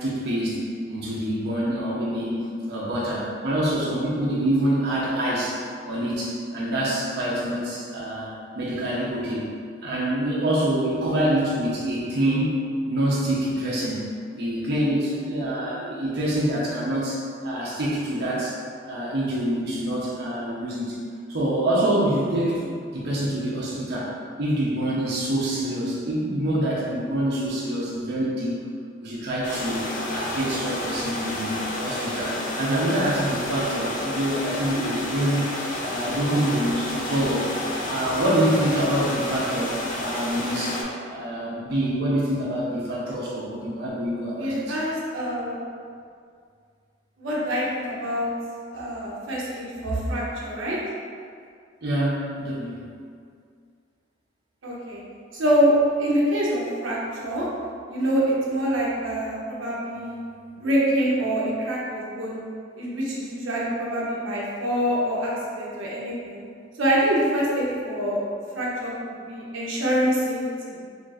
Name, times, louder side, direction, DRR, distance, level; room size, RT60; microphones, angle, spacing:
voice 1, 0.0-0.6 0.9-9.5 9.8-14.0 14.4-18.6 18.9-21.0 21.3-22.7 22.9-28.6 29.0-29.8 30.1-35.5 35.8-37.5 37.8-40.8 41.1-44.7 51.8-52.8, right 1 dB, 60° right, -7 dB, 0.7 m, -26 dB
sound 1, 29.4-40.8, left 1 dB, 45° left, 0.5 m, -30 dB
voice 2, 44.4-45.6 47.2-48.3 48.7-50.8 54.6-55.0 55.3-55.7 56.0-57.5 57.9-60.2 60.5-62.4 62.7-66.4 66.8-68.2 68.5-70.8, equal, 90° right, -5 dB, 0.8 m, -25 dB
3.3 x 2.5 x 4.0 m, 2.2 s
head